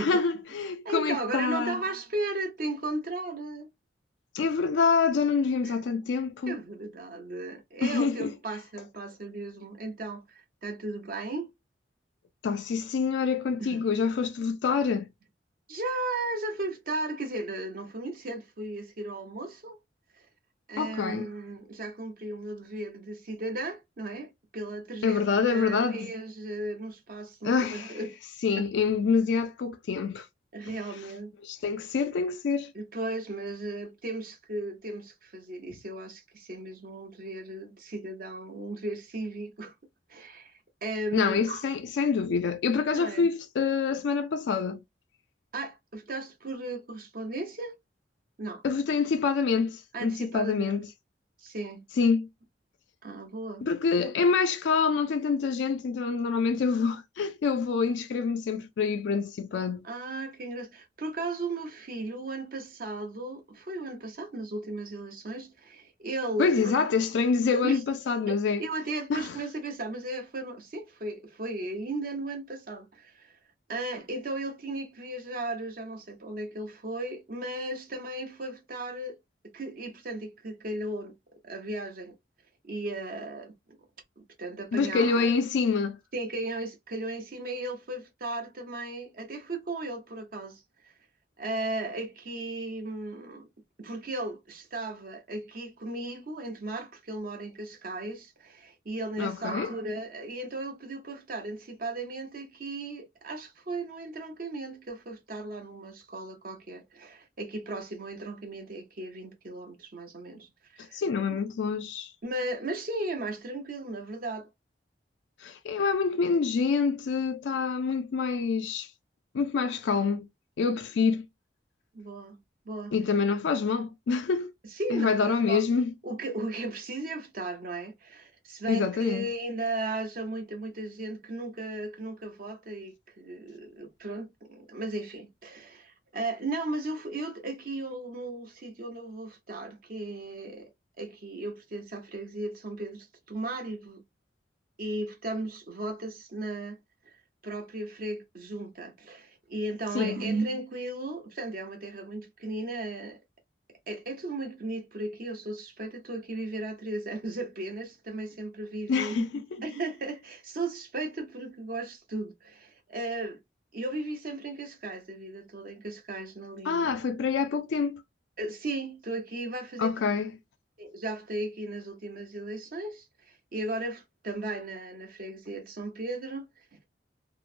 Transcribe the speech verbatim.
Como é Então, que agora eu não estava à está? espera de te encontrar. É verdade, já não nos vimos há tanto tempo. É verdade. É o tempo passa, passa mesmo. Então, está tudo bem? Tá, sim senhora, é contigo. Já foste votar? Já, já fui votar, quer dizer, não foi muito cedo, fui a seguir ao almoço. Ok. Ahm, já cumpri o meu dever de cidadã, não é? Pela É verdade, é trigésima verdade. vez eh, no espaço Ai, sim, em demasiado pouco tempo. realmente. Mas tem que ser, tem que ser. Pois, mas eh, temos que, temos que fazer isso. Eu acho que isso é mesmo um dever de cidadão, um dever cívico. Não, Ahm, isso sem, sem dúvida. Eu por acaso já fui é. eh, a semana passada. Ah, votaste por eh, correspondência? Não, Eu votei antecipadamente. antecipadamente. Antecipadamente. Sim. Sim. Ah, boa. Porque é mais calmo, não tem tanta gente, então normalmente eu vou, eu vou inscrevo-me sempre para ir por antecipado. Ah, que engraçado. Por acaso, o meu filho, o ano passado, foi o ano passado, nas últimas eleições, ele. Pois, exato, é estranho dizer o ano passado, mas é. Eu até depois começo a pensar, mas é, foi, no- sim, foi, foi ainda no ano passado. Ah, então ele tinha que viajar, eu já não sei para onde é que ele foi, mas também foi votar, que, e portanto, e que calhou a viagem e a, portanto, Mas calhou aí apanhar, em cima. sim, calhou, em- calhou em cima e ele foi votar também, até fui com ele por acaso, ah, aqui, hum, porque ele estava aqui comigo em Tomar, porque ele mora em Cascais, e ele nessa Ok. altura, e então ele pediu para votar antecipadamente aqui, acho que foi no entroncamento, que ele foi votar lá numa escola qualquer, aqui próximo, o entroncamento é aqui a vinte quilómetros mais ou menos. Sim, não é muito longe. Mas, mas sim, é mais tranquilo, na verdade. É, é muito menos gente, está muito mais, muito mais calmo. Eu prefiro. Boa, boa. E também não faz mal. Sim, Vai não dar faz ao mal. mesmo. O que, o que é preciso é votar, não é? Se bem que Exatamente. ainda haja muita, muita gente que nunca, que nunca vota e que, pronto, mas enfim. Ah, não, mas eu, fu- eu aqui eu, no sítio onde eu vou votar, que é aqui, eu pertenço à freguesia de São Pedro de Tomar e, vo- e votamos, vota-se na própria freg junta. E então é, é Sim. tranquilo, portanto é uma terra muito pequenina, é, é tudo muito bonito por aqui, eu sou suspeita, estou aqui a viver há três anos apenas, também sempre vivo. Sou suspeita porque gosto de tudo. Ah, eu vivi sempre em Cascais, a vida toda em Cascais, na Ah, linha. foi para aí há pouco tempo. Ah, sim, estou aqui, vai fazer. Ok. Já votei aqui nas últimas eleições e agora também na, na freguesia de São Pedro.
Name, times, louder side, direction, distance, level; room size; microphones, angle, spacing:
voice 1, 0.0-1.8 4.3-6.6 7.8-8.3 12.4-15.1 20.8-21.3 25.0-26.1 27.4-28.0 28.4-30.3 31.4-32.7 41.1-44.8 48.6-50.8 52.0-52.3 53.6-59.8 66.4-68.6 69.1-69.4 84.7-86.0 99.2-99.7 110.9-112.1 115.4-118.9 119.3-120.3 120.6-121.3 122.9-124.5 124.9-125.9 128.7-129.3 149.9-150.2 158.9-159.3 166.6-168.0 169.8-170.3, left 5 dB, 80° left, 0.4 m, -26 dB
voice 2, 0.8-3.7 5.6-5.8 6.5-11.5 13.6-13.8 15.7-19.8 20.7-28.2 28.5-28.9 30.5-31.3 32.7-39.7 40.1-40.5 40.8-41.6 42.9-43.3 45.5-47.7 48.4-48.6 49.9-50.8 51.4-51.8 53.0-53.7 54.0-54.1 59.8-66.8 67.5-67.8 68.3-73.3 73.7-79.2 79.5-81.1 81.4-82.1 82.7-83.5 84.2-85.4 86.1-90.6 91.4-93.5 93.8-111.2 112.2-114.5 121.9-122.4 122.6-122.9 124.7-125.6 126.0-140.7 141.0-144.0 144.8-146.8 147.4-153.2 153.9-163.4 163.7-166.9 168.4-169.9 170.8-176.4, right 2 dB, 55° right, 0.8 m, -36 dB
3.0 x 2.1 x 2.4 m
head